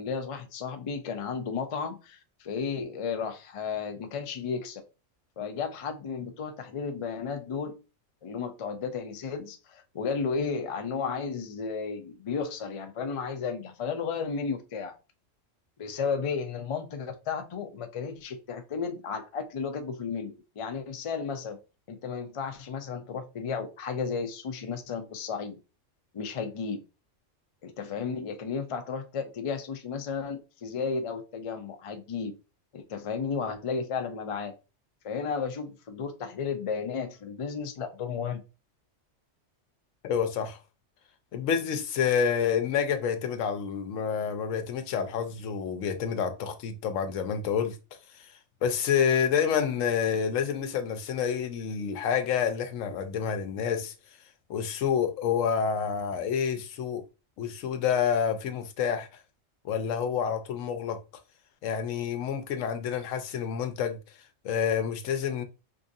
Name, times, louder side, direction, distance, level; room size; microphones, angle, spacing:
voice 1, 0.0-4.8 5.4-7.8 8.2-14.9 15.8-21.6 21.9-25.6 26.1-26.8 27.6-32.3 32.7-34.5 35.0-38.4, left 5 dB, 55° left, 0.3 m, -33 dB
voice 2, 40.0-40.6 41.3-47.8 48.2-48.3 48.6-53.9 54.5-57.0 57.4-59.1 59.6-61.0 61.6-64.0 64.4-65.4, left 7 dB, 90° left, 1.0 m, -28 dB
4.6 x 2.5 x 2.6 m
omnidirectional pair, 1.3 m